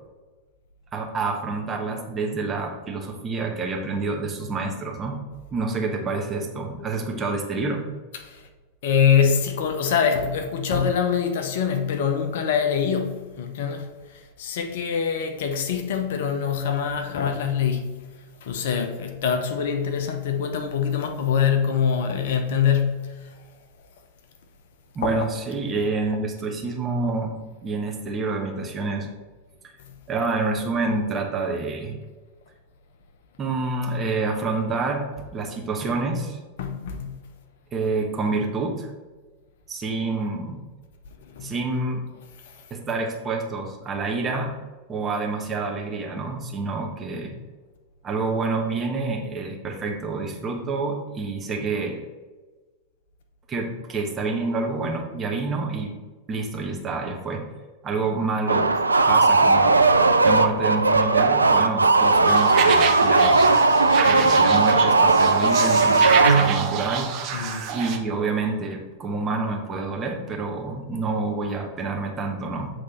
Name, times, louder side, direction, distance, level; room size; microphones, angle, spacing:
voice 1, 0.9-5.2 5.5-7.9 24.9-29.1 30.1-32.0 33.4-36.4 37.7-38.9 39.7-40.6 41.4-42.0 42.7-44.5 44.9-47.3 48.0-52.0 53.5-56.0 56.3-57.5 57.8-58.7 59.1-59.8 60.2-63.5 64.0-67.1 67.7-72.7, right 3 dB, 20° right, 1.0 m, -28 dB
voice 2, 8.8-18.1 18.4-23.3 25.0-25.2 36.6-37.2 41.3-41.5 42.4-42.6 67.3-67.7, left 7 dB, 55° left, 0.7 m, -24 dB
sound 1, 58.5-66.8, right 3 dB, 80° right, 0.3 m, -18 dB
sound 2, 62.3-68.0, right 7 dB, 40° right, 0.7 m, -28 dB
7.6 x 3.2 x 4.1 m
figure-of-eight pair, 90°, 0 cm